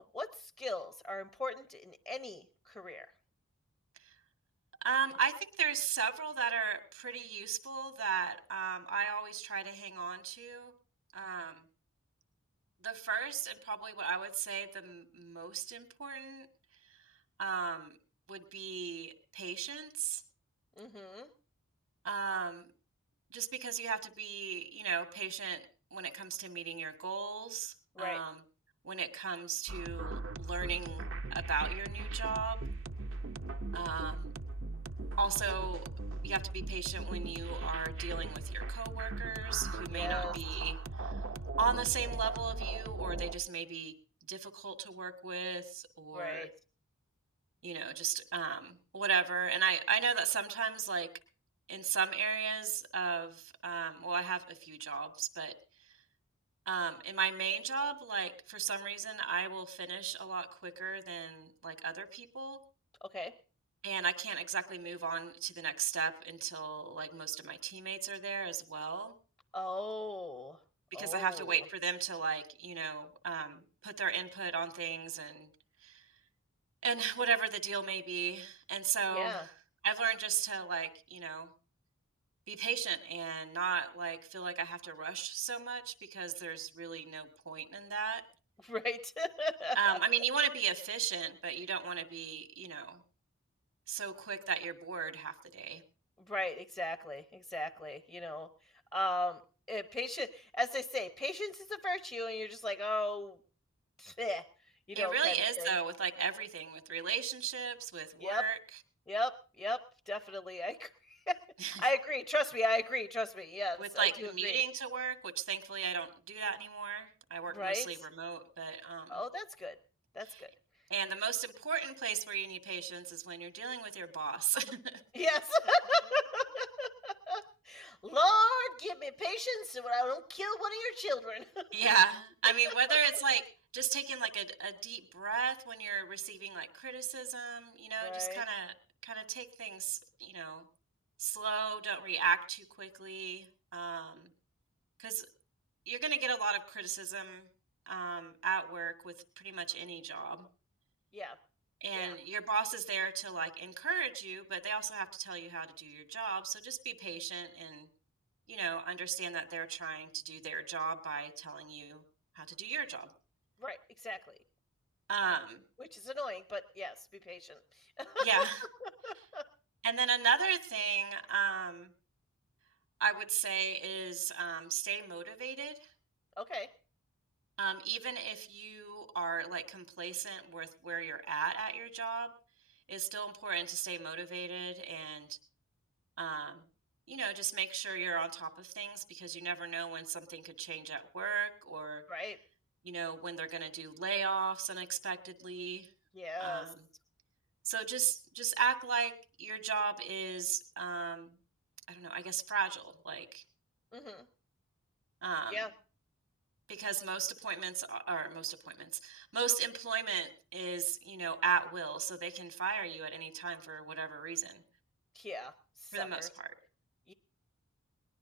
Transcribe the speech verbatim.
What skills are important in any career? Um, I think there's several that are pretty useful that um, I always try to hang on to. Um, the first, and probably what I would say the m- most important, um, would be patience. Mhm. Um, just because you have to be, you know, patient when it comes to meeting your goals, Right. um, when it comes to learning about your new job. Um, Also, you have to be patient when you are dealing with your coworkers who may not Yes. be on the same level of you, or they just may be difficult to work with, or Right. you know, just um, whatever. And I I know that sometimes, like in some areas of, um, well, I have a few jobs, but um, in my main job, like for some reason, I will finish a lot quicker than like other people. Okay. And I can't exactly move on to the next step until, like, most of my teammates are there as well, Oh. because I have to wait Oh. for them to, like, you know, um, put their input on things and and whatever the deal may be. And so Yeah. I've learned just to, like, you know, be patient and not, like, feel like I have to rush so much because there's really no point in that. Right. Um, I mean, you wanna be efficient, but you don't wanna be, you know, so quick that you're bored half the day. Right, exactly, exactly, you know, um, eh, patient as they say, patience is a virtue, and you're just like, "Oh, bleh," you It know, really kinda is thing. though with, like, everything, with relationships, with Yep, work. yep, yep, definitely, I agree. I agree, trust me, I agree, trust me, yes, With, I like, do agree. commuting to work, which thankfully I don't do that anymore. I work Right? mostly remote, but, um Oh, that's good, that's good. and the most important place where you need patience is when you're dealing with your boss. Yes. Lord, give me patience so I don't kill one of your children. Yeah. I mean, whether it's, like, just taking, like, a a deep breath when you're receiving, like, criticism, you know, just Right, kinda kinda take things, you know, slow, don't react too quickly, um, because 'cause you're gonna get a lot of criticism, um, at work with pretty much any job, yeah, yeah, and your boss is there to, like, encourage you, but they also have to tell you how to do your job, so just be patient and, you know, understand that they're trying to do their job by telling you how to do your job. right, exactly. Um, Which is annoying, but yes, be patient. yeah. And then another thing, um, I would say is, um, stay motivated. Okay. Um, even if you are, like, complacent with where you're at at your job, it's still important to stay motivated and, um, you know, just make sure you're on top of things because you never know when something could change at work or, Right. you know, when they're gonna do layoffs unexpectedly. Yes. Um, so just just act like your job is, um, I don't know, I guess fragile, like, Mhm. Yeah. um, because most appointments a or most appointments, most employment is, you know, at will, so they can fire you at any time for whatever reason, Yeah. for the most Suckers. part. Y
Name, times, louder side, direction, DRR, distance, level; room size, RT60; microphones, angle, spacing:
voice 1, 0.0-3.1 20.8-21.3 28.0-28.2 39.9-40.3 46.1-46.5 63.0-63.3 69.5-70.6 70.9-71.5 79.1-79.5 88.6-90.0 96.2-98.5 98.9-99.4 99.7-103.4 104.0-104.4 104.9-105.7 108.2-108.4 109.1-111.4 111.7-114.6 117.5-118.1 119.1-119.7 120.1-120.5 125.1-131.7 132.7-132.8 138.0-138.4 151.1-151.3 151.9-152.1 163.6-164.4 165.8-166.9 167.3-167.6 168.0-168.4 168.8-169.4 176.4-176.7 192.1-192.4 196.1-196.7 203.9-204.3 205.5-205.7 215.1-215.5 215.8-216.3 217.1-217.2, left 1 dB, 15° left, 9 dB, 0.9 m, -36 dB
voice 2, 4.8-10.7 11.1-11.6 12.8-16.5 17.4-18.0 18.3-20.2 22.0-22.7 23.3-25.6 25.9-28.4 28.8-32.6 33.7-34.3 35.2-35.9 36.2-40.8 41.0-41.1 41.6-43.9 44.3-46.5 47.6-51.1 51.7-55.5 56.7-62.6 63.8-69.1 70.9-75.5 75.8-76.0 76.8-79.5 79.8-81.5 82.5-88.2 89.8-93.0 93.9-95.8 104.9-108.6 111.6-111.8 113.8-119.2 120.2-120.4 120.9-124.9 131.7-133.4 133.7-138.7 139.0-140.6 141.2-143.5 143.7-144.3 145.0-145.3 145.9-147.5 147.9-150.5 151.8-157.9 158.5-162.0 162.4-163.1 165.1-165.6 168.2-168.6 169.8-171.9 173.0-175.9 177.6-182.3 182.9-185.4 186.2-186.6 187.1-192.0 192.8-195.9 196.4-196.8 197.7-199.1 199.4-201.3 201.9-203.4 205.2-205.6 206.7-214.6 215.9-216.5, right 6 dB, 90° right, 7 dB, 1.8 m, -35 dB
sound 1, 29.7-43.4, right 3 dB, 65° right, 0.8 m, -39 dB
21.5 x 19.5 x 2.7 m, 0.37 s
head